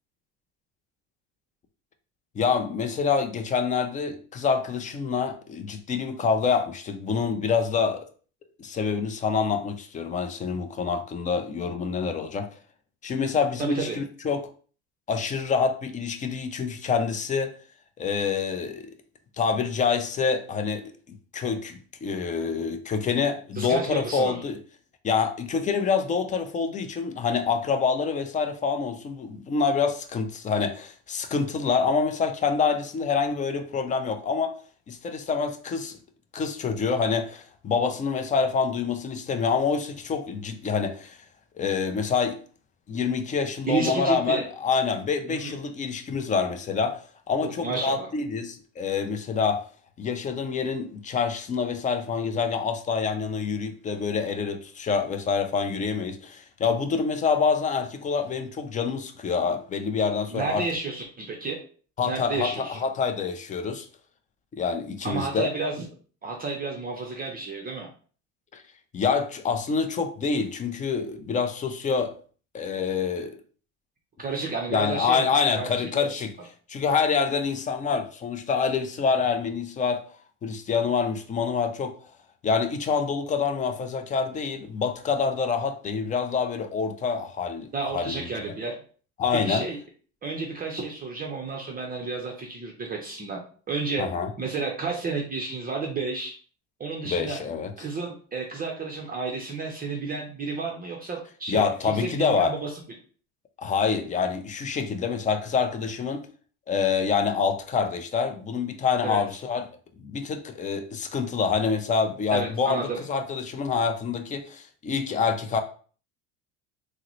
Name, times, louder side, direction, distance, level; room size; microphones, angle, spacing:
voice 1, 2.4-8.1 8.6-12.5 13.0-14.4 15.1-17.5 18.0-18.8 19.4-20.9 21.3-24.6 25.0-34.5 34.9-35.9 36.3-41.2 41.6-42.4 42.9-47.0 47.3-49.6 50.0-60.6 62.0-63.9 64.5-65.5 68.5-68.6 68.9-72.1 72.5-73.4 74.7-76.3 76.7-80.0 80.4-81.9 82.4-88.5 89.2-89.6 94.0-94.3 97.0-97.7 101.5-102.5 103.6-106.3 106.7-109.7 110.0-112.8 113.1-115.6, left 5 dB, 20° left, 0.4 m, -26 dB
voice 2, 13.6-14.0 23.6-24.4 43.7-44.4 45.3-45.5 47.4-48.1 60.3-61.6 62.0-62.8 65.0-65.9 66.2-67.9 74.2-75.7 75.9-76.2 87.7-88.7 89.3-89.8 90.2-93.4 93.7-94.0 94.4-96.3 96.8-97.4 97.8-102.7 109.0-109.2 112.3-113.0, right 4 dB, 25° right, 0.6 m, -31 dB
3.7 x 2.0 x 3.0 m
supercardioid pair, 100°, 37 cm